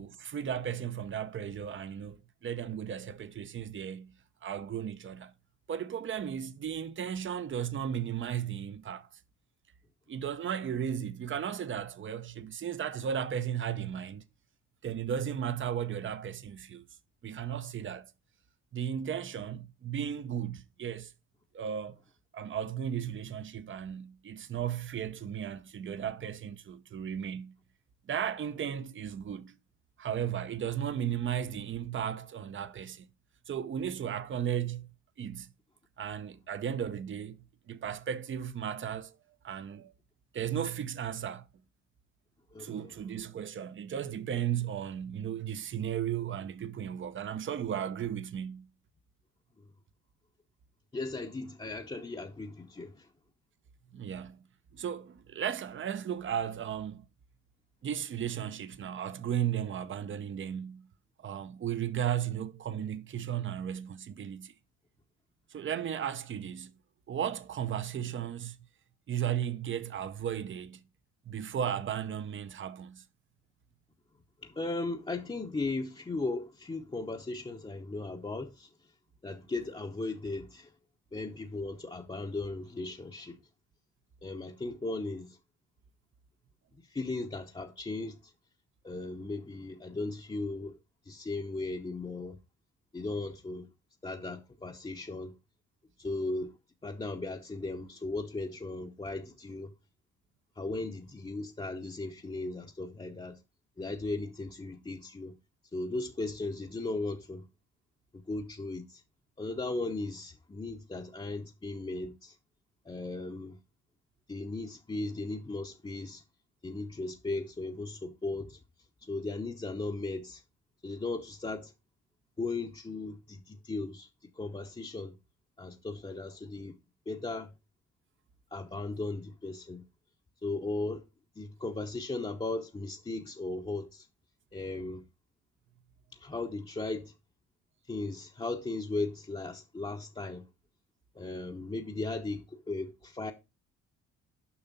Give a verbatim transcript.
free that person from that pressure and you know let them go their separate ways since they outgrown each other. But the problem is the intention does not minimize the impact. It does not erase it. You cannot say that, well, she, since that is what that person had in mind, then it doesn't matter what the other person feels. We cannot say that. The intention being good, yes, uh, I'm outgrowing this relationship and it's not fair to me and to the other person to, to remain. That intent is good. However, it does not minimize the impact on that person. So we need to acknowledge it. And at the end of the day, the perspective matters and there's no fixed answer to to this question. It just depends on you know the scenario and the people involved. And I'm sure you will agree with me. Yes, I did. I actually agreed with you. Yeah. So let's let's look at um these relationships now, outgrowing them or abandoning them, um, with regards, you know, communication and responsibility. So let me ask you this. What conversations usually get avoided before abandonment happens? Um, I think there are few few conversations I know about that get avoided when people want to abandon relationship. Um, I think one is the feelings that have changed. Um, maybe I don't feel the same way anymore. They don't want to start that conversation. So the partner will be asking them, so what went wrong? Why did you how when did you start losing feelings and stuff like that? Did I do anything to irritate you? So those questions they do not want to go through it. Another one is needs that aren't being met. Um they need space, they need more space, they need respect or even support. So their needs are not met. So they don't want to start going through the details, the conversation and stuff like that. So they better abandon the person. So or the conversation about mistakes or hurt, um how they tried things, how things went last last time. Um maybe they had a, a fight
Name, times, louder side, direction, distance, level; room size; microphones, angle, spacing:
voice 1, 0.0-4.1 4.4-5.3 5.7-9.1 10.1-14.2 14.8-16.8 17.2-18.1 18.7-21.1 21.5-22.0 22.3-27.6 28.1-29.6 30.0-33.1 33.5-34.9 35.2-35.5 36.0-37.4 37.7-39.1 39.4-39.9 40.3-41.5 42.6-48.7 53.9-54.4 54.7-57.0 57.8-60.9 61.2-64.5 65.5-66.7 67.1-68.6 69.1-70.8 71.3-73.0, right 9 dB, 40° right, 0.7 m, -35 dB
voice 2, 42.5-42.9 50.9-53.1 74.4-78.7 79.2-80.7 81.1-83.4 84.2-85.4 86.8-88.3 88.8-90.8 91.0-92.4 92.9-93.7 94.0-95.3 96.0-96.5 96.8-99.7 100.6-103.4 103.8-105.3 105.7-107.4 108.1-109.0 109.4-112.4 112.8-113.6 114.3-116.2 116.6-118.6 119.0-120.4 120.8-121.7 122.4-124.1 124.3-125.1 125.6-126.8 127.1-127.5 128.5-129.8 130.4-131.0 131.4-134.1 134.5-135.0 136.1-137.1 137.9-140.5 141.1-143.3, left 2 dB, 20° left, 0.8 m, -37 dB
7.0 x 5.6 x 4.0 m
cardioid pair, 90°, 30 cm